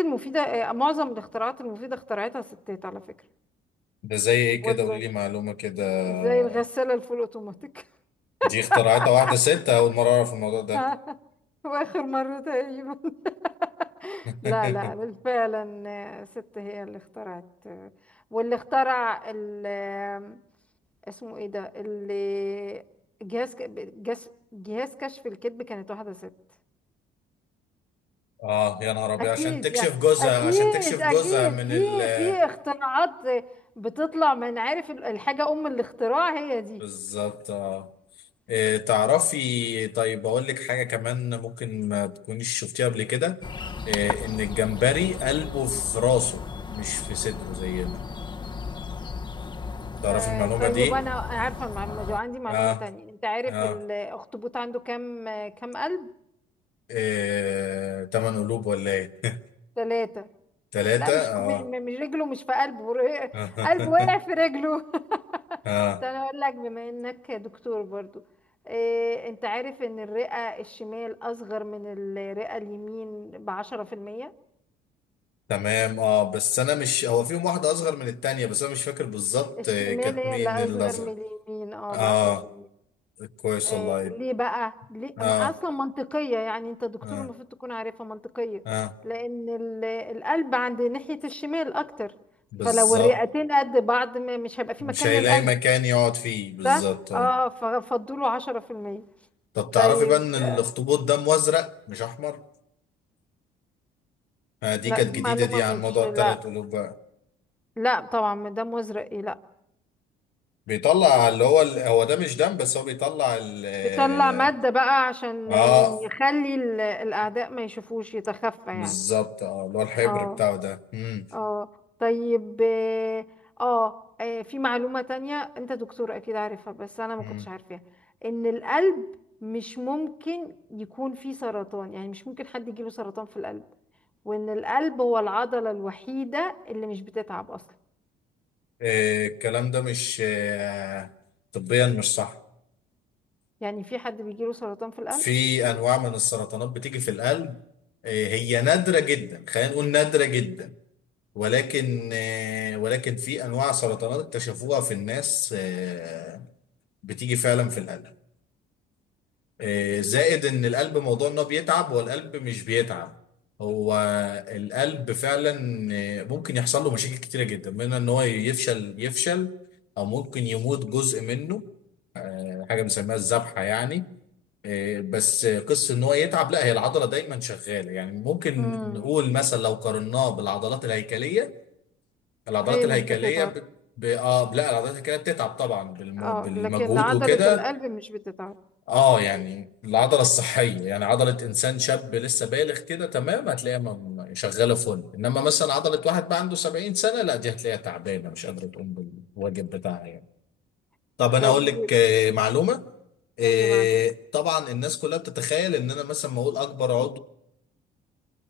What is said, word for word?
المفيده، معظم الاختراعات المفيده اخترعتها ستات على فكره. ده زي ايه كده؟ قولي لي وزي معلومة كده. زي الغساله الفول اوتوماتيك. دي اخترعتها واحدة ست؟ أول مرة أعرف الموضوع ده. واخر مره تقريبا. لا لا بالفعل ست هي اللي اخترعت، واللي اخترع ال- اسمه ايه ده، اللي جهاز ك- جهاز جهاز كشف الكذب كانت واحده ست. اه يا نهار أبيض! عشان اكيد يعني، تكشف جوزها عشان اكيد تكشف جوزها اكيد من ال في في اختراعات بتطلع من، عارف الحاجه ام الاختراع هي دي. بالظبط اه. إيه تعرفي؟ طيب أقول لك حاجة كمان ممكن ما تكونيش شفتيها قبل كده. إيه إن الجمبري قلبه في راسه مش في صدره زينا. تعرفي آه المعلومة طيب انا دي؟ عارفه المعلومه دي، وعندي معلومه اه تانية. انت عارف اه. الاخطبوط عنده كام كام قلب؟ إيه تمن قلوب ولا ايه؟ ثلاثه. لا ثلاثة مش م- اه. م- مش رجله مش في قلبه، ر- قلبه وقع في رجله. ده اه انا اقول لك بما انك دكتور برضو، إيه انت عارف ان الرئه الشمال اصغر من الرئه اليمين بعشرة في المية؟ تمام اه. بس انا مش، هو فيهم واحدة اصغر من التانية بس انا مش فاكر بالظبط آه، الشمال كانت هي اللي مين اصغر من الاصغر. اليمين اه اه بعشرة في المية. كويس آه والله. ليه بقى؟ ليه؟ ما اه اصلا منطقيه يعني، انت دكتور اه المفروض تكون عارفها منطقيه. اه. لان ال- القلب عند ناحيه الشمال اكتر، فلو بالظبط. الرئتين قد بعض م- مش هيبقى في مش مكان هيلاقي للقلب. مكان يقعد فيه صح بالظبط اه. اه، ففضلوا عشرة في المية. طب تعرفي بقى طيب ان آه، الاخطبوط دمه ازرق مش احمر؟ آه دي لا كانت دي جديدة دي معلومه عن مش، موضوع الثلاث لا قلوب بقى. لا طبعا ده مزرق ايه، لا. بيطلع اللي هو ال- هو ده مش دم بس هو بيطلع ال بيطلع ماده بقى عشان اه. يخلي ال- الاعداء ما يشوفوش، يتخفى يعني. بالظبط اه، اللي هو الحبر اه بتاعه ده. امم اه طيب اه آه، آه، في معلومة تانية انت دكتور اكيد عارفها بس انا ما كنتش امم عارفاها، ان القلب مش ممكن يكون فيه سرطان، يعني مش ممكن حد يجيله سرطان في القلب، وان القلب هو العضلة الوحيدة اللي مش بتتعب اصلا. آه الكلام ده مش آه طبيا مش صح. يعني في حد بيجيله سرطان في القلب؟ في انواع من السرطانات بتيجي في القلب. آه هي نادرة جدا، خلينا نقول نادرة جدا. ولكن آه ولكن في انواع سرطانات اكتشفوها في الناس آه بتيجي فعلا في القلب. آه، زائد ان القلب موضوع انه بيتعب، هو القلب مش بيتعب. هو القلب فعلا آه، ممكن يحصل له مشاكل كتيرة جدا، منها ان هو يفشل يفشل او ممكن يموت جزء منه. آه، حاجة بنسميها الذبحة يعني. آه، بس قصة ان هو يتعب لا، هي العضلة دايما شغالة. يعني ممكن امم نقول مثلا لو قارناه بالعضلات الهيكلية. العضلات هي مش الهيكلية بتتعب. ب... ب... اه لا، العضلات الهيكلية بتتعب طبعا بالم... اه لكن بالمجهود عضلة وكده. القلب مش بتتعب. اه يعني العضله الصحيه، يعني عضله انسان شاب لسه بالغ كده تمام هتلاقيها م- شغاله فل. انما مثلا عضله واحد بقى عنده سبعين سنه لا، دي هتلاقيها تعبانه مش قادره تقوم بالواجب بتاعها يعني. طب انا اقول طب لك آه، معلومه. قول لي معلومة. آه، طبعا الناس كلها بتتخيل ان انا مثلا ما اقول اكبر عضو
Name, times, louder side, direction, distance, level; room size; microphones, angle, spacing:
voice 1, 0.0-3.0 4.6-5.0 6.1-7.5 8.4-9.3 10.7-11.0 11.6-17.9 18.3-20.4 21.1-22.8 23.2-24.2 24.5-26.2 29.2-29.9 30.2-33.4 33.8-36.8 50.1-56.1 59.8-60.3 61.0-63.3 63.6-65.6 66.0-68.1 68.7-74.3 79.8-82.3 83.6-88.6 89.0-92.1 92.6-95.5 96.6-96.8 97.1-99.0 99.8-100.6 104.9-106.3 107.8-109.4 113.8-119.0 120.0-120.4 121.3-121.7 122.0-123.2 123.6-123.9 124.2-127.8 128.2-129.0 129.4-133.6 134.2-137.6 143.6-145.2 178.6-179.1 182.6-183.5 186.2-188.6 201.4-201.9 203.4-204.1, left 1 dB, 5° left, 1.4 m, -28 dB
voice 2, 4.0-6.6 8.5-10.8 14.3-14.9 28.4-32.4 36.8-37.9 38.5-43.4 43.9-46.4 46.7-48.0 50.0-51.0 52.5-52.8 53.5-53.8 56.9-59.4 60.7-61.6 63.3-64.1 65.6-66.0 75.5-81.1 81.9-82.4 83.2-84.1 85.2-85.5 87.0-87.3 88.6-88.9 92.5-93.1 94.8-97.3 99.5-102.4 104.6-106.9 110.7-114.5 115.5-116.0 118.7-121.2 127.2-127.5 138.8-141.1 141.5-142.3 145.1-147.6 148.0-150.7 151.3-156.5 157.0-158.1 159.6-163.1 163.6-169.5 170.0-171.6 172.1-174.0 174.6-181.5 182.5-183.7 184.0-187.6 188.9-200.2 201.2-202.9 203.4-207.2, left 11 dB, 75° left, 1.4 m, -25 dB
sound 1, 43.4-52.2, left 5 dB, 25° left, 1.0 m, -35 dB
27.0 x 26.0 x 7.0 m
cardioid pair, 110°, 17 cm